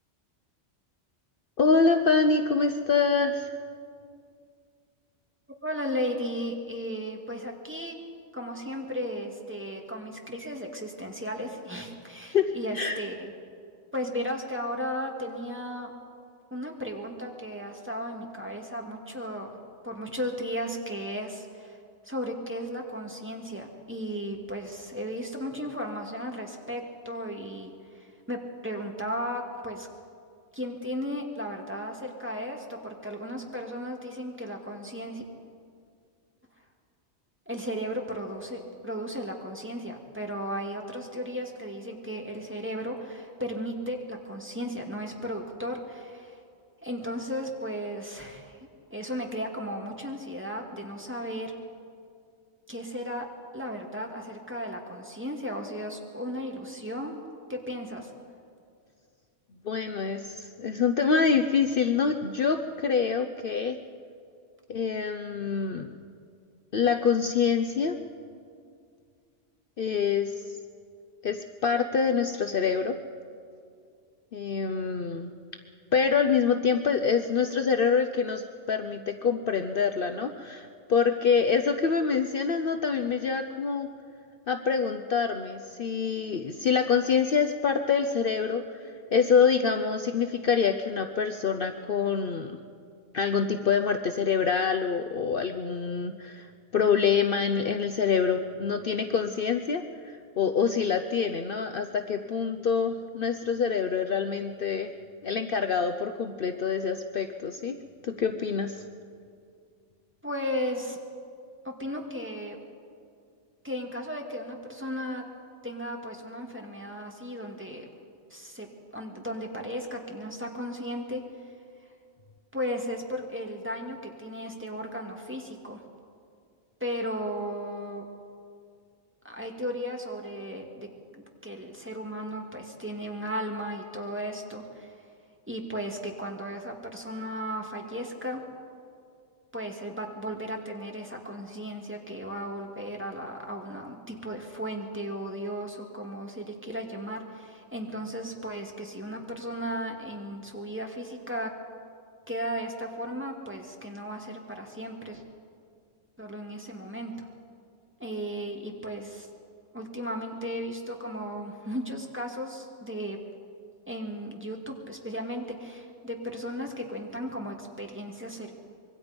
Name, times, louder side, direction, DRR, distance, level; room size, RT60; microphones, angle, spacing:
voice 1, 1.6-3.5 12.3-13.0 59.6-63.8 64.7-65.9 66.7-67.9 69.8-70.3 71.2-72.9 74.3-75.3 75.9-78.4 78.7-83.9 84.5-92.6 93.1-104.9 105.2-107.8 108.0-108.8, left 6 dB, 55° left, 7 dB, 0.9 m, -26 dB
voice 2, 5.6-8.0 8.3-13.3 13.9-15.9 16.5-19.6 19.8-21.8 22.0-29.9 30.5-35.2 37.5-46.4 46.8-48.6 48.9-51.5 52.7-53.3 53.5-57.2 57.5-58.1 110.2-111.0 111.6-112.6 113.6-115.2 115.6-117.9 118.3-118.7 118.9-121.2 122.5-125.8 126.8-128.0 129.2-134.9 135.5-138.4 139.5-151.5 152.3-155.2 156.2-157.3 158.0-159.3 159.7-163.2 163.9-168.5, equal, 10° right, 1 dB, 2.3 m, -35 dB
25.5 x 22.5 x 5.3 m, 2.3 s
omnidirectional pair, 1.2 m